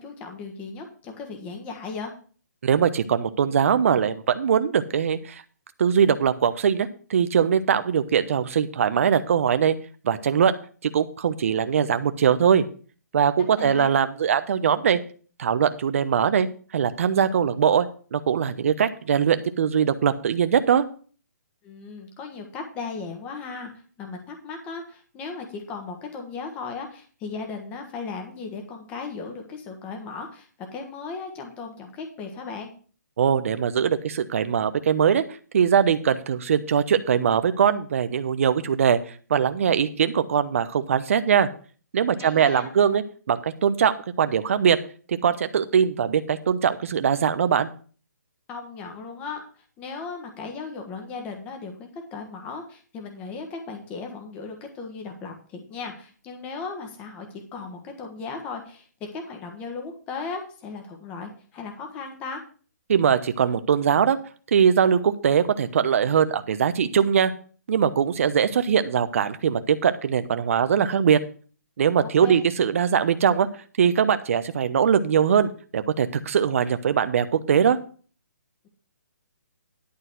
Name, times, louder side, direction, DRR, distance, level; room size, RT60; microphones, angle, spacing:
voice 1, 0.0-2.1 13.5-13.9 21.6-32.7 42.2-42.7 48.5-62.4 72.0-72.4, left 4 dB, 15° left, 3 dB, 1.5 m, -36 dB
voice 2, 2.6-5.4 5.8-9.8 10.0-10.6 10.8-12.6 13.1-15.0 15.4-16.5 16.7-20.8 33.2-35.2 35.5-39.0 39.3-41.5 41.9-44.8 45.1-47.7 62.9-64.2 64.5-67.3 67.7-71.2 71.8-73.5 73.8-77.8, right 7 dB, 50° right, 12 dB, 0.9 m, -21 dB
11.5 x 4.0 x 8.0 m, 0.41 s
hypercardioid pair, 160°, 10 cm